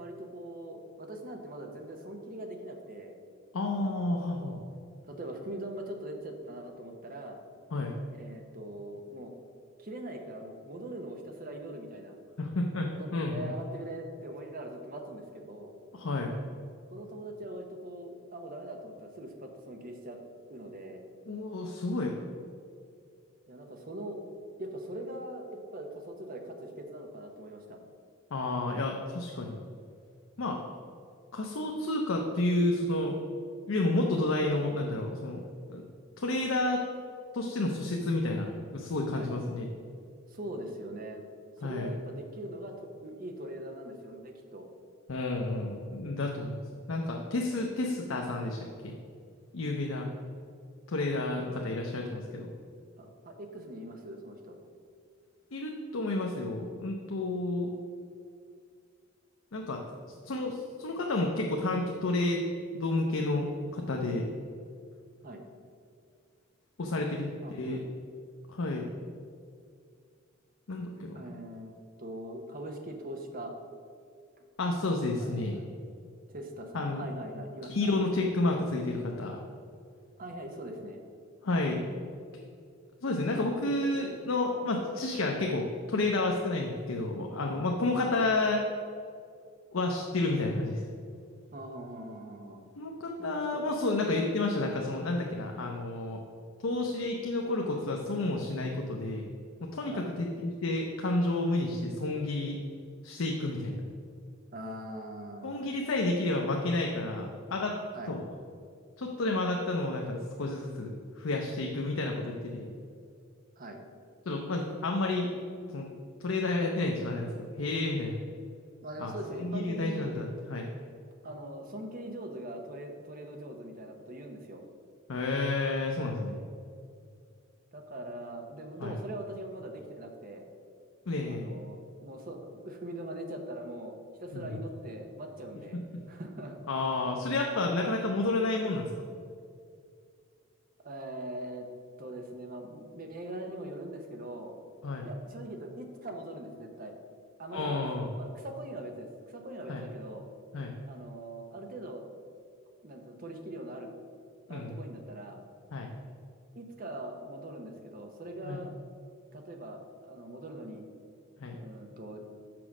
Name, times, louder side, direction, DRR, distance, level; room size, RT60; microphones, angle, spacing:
voice 1, 0.0-3.2 3.7-4.6 5.1-7.4 8.1-9.3 9.8-12.2 12.9-15.7 16.9-20.2 20.5-21.0 23.5-24.2 24.6-27.8 39.1-39.3 40.3-41.2 41.6-44.7 53.0-54.6 65.2-65.4 67.4-67.8 71.1-71.7 72.0-73.5 75.2-75.7 76.3-77.9 80.2-81.0 91.5-92.6 93.2-93.6 99.9-100.1 104.5-105.7 107.9-108.1 113.6-113.8 118.8-120.1 121.2-124.6 127.7-130.5 131.3-133.9 134.2-135.8 136.1-136.6 137.7-138.0 140.8-141.7 142.0-144.5 145.0-146.9 147.4-147.8 148.2-150.3 150.9-152.0 152.8-153.9 154.5-155.4 156.5-158.7 159.3-160.9 161.5-162.2, right 1 dB, 45° right, 4 dB, 0.8 m, -42 dB
voice 2, 3.5-4.5 7.7-7.9 12.4-13.5 15.9-16.3 21.3-22.2 28.3-29.6 30.4-30.6 31.3-33.2 33.7-35.4 35.7-35.8 36.2-36.9 37.3-39.7 41.6-41.9 45.1-49.0 49.5-50.1 50.9-52.5 55.5-57.7 59.5-59.8 60.2-62.5 62.7-64.3 66.8-67.8 68.5-68.9 70.7-71.2 74.6-75.6 76.7-77.1 77.6-79.4 81.4-81.8 82.3-82.4 83.0-88.7 89.7-90.8 92.7-96.2 96.6-99.3 99.6-102.6 103.0-103.8 105.4-107.8 108.1-108.2 109.0-112.7 114.3-115.3 115.7-115.9 116.2-118.2 119.0-119.1 119.4-120.7 125.1-126.4 128.8-128.9 131.1-131.5 134.3-134.5 136.7-138.9 144.8-145.1 147.5-148.1 149.7-149.9 150.5-150.7 154.5-154.8 155.7-155.9 158.4-158.6 161.4-161.6, left 2 dB, 85° left, 1 dB, 0.6 m, -31 dB
6.1 x 5.0 x 6.0 m, 2.3 s
head